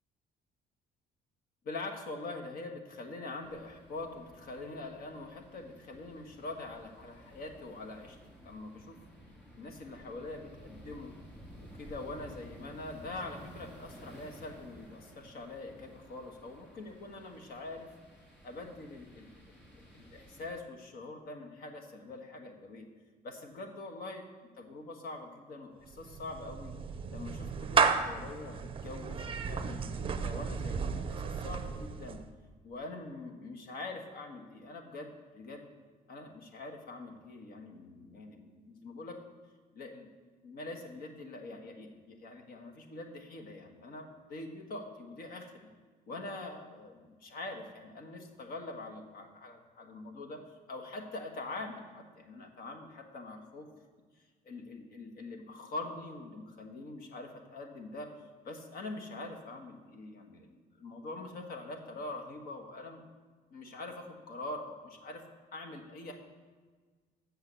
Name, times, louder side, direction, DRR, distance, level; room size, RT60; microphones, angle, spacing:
voice 1, 1.6-11.1 11.6-17.9 18.4-19.4 19.7-22.9 23.2-24.2 24.6-26.7 27.1-32.2 32.6-35.6 36.1-39.2 39.7-40.1 40.4-45.7 46.1-53.7 54.4-58.1 58.4-63.0 63.5-65.2 65.5-66.2, left 2 dB, 60° left, 3 dB, 1.5 m, -44 dB
sound 1, 3.4-20.5, equal, 10° left, 3.4 m, -54 dB
Clapping / Meow, 25.9-32.3, right 6 dB, 30° right, 0.6 m, -33 dB
8.0 x 6.6 x 6.7 m, 1.5 s
cardioid pair, 110°, 17 cm